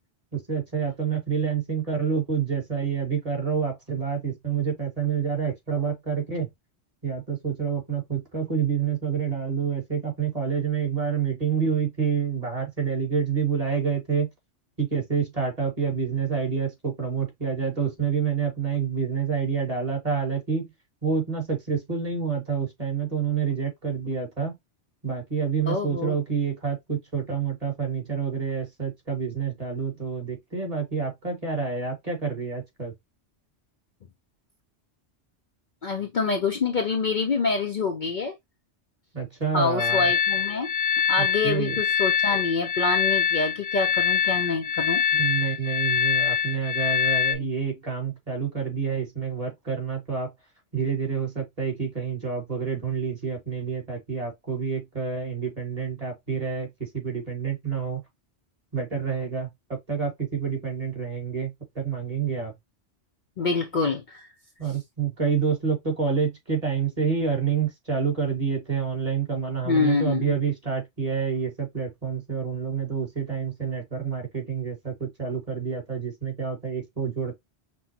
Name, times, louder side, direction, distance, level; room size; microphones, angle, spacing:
voice 1, 0.3-6.5 7.0-14.3 14.8-20.7 21.0-24.5 25.0-32.9 39.1-40.1 41.2-41.7 45.1-50.3 50.7-58.0 58.7-59.5 59.9-62.5 64.6-77.4, right 6 dB, 35° right, 1.9 m, -28 dB
voice 2, 25.7-26.2 35.8-38.3 39.5-40.7 41.1-45.0 63.4-64.3 69.7-70.4, left 4 dB, 50° left, 0.7 m, -26 dB
sound 1, 39.8-47.4, left 7 dB, 70° left, 1.0 m, -24 dB
6.0 x 2.1 x 2.8 m
omnidirectional pair, 1.2 m